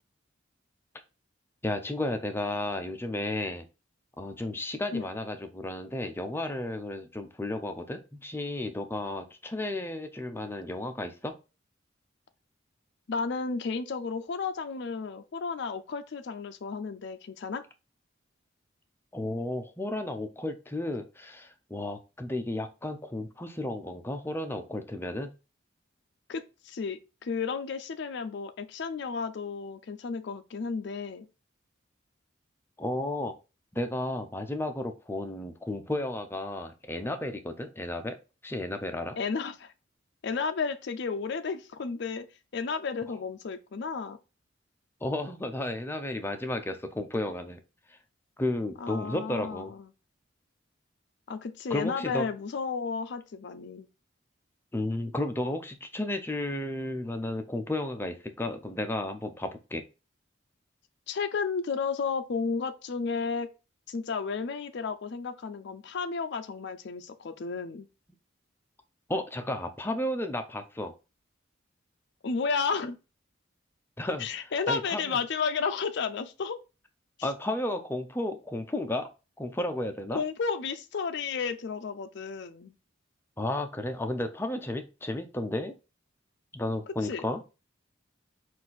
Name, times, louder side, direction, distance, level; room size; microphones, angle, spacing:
voice 1, 1.6-3.7 4.2-11.3 19.1-25.3 32.8-33.3 33.7-38.2 38.4-39.2 45.0-47.6 47.9-48.0 48.4-49.7 51.7-52.3 54.7-59.8 69.1-70.9 74.0-74.3 74.7-75.2 77.2-79.1 79.4-80.2 83.4-85.7 86.5-87.4, left 1 dB, 10° left, 0.5 m, -33 dB
voice 2, 13.1-17.6 26.3-31.3 39.2-39.7 40.2-42.3 42.5-44.2 48.8-49.9 51.3-53.9 61.1-63.5 63.9-67.9 72.2-73.0 74.2-76.6 77.2-77.3 80.1-82.7 87.0-87.2, left 5 dB, 60° left, 0.4 m, -32 dB
4.3 x 2.5 x 3.8 m
head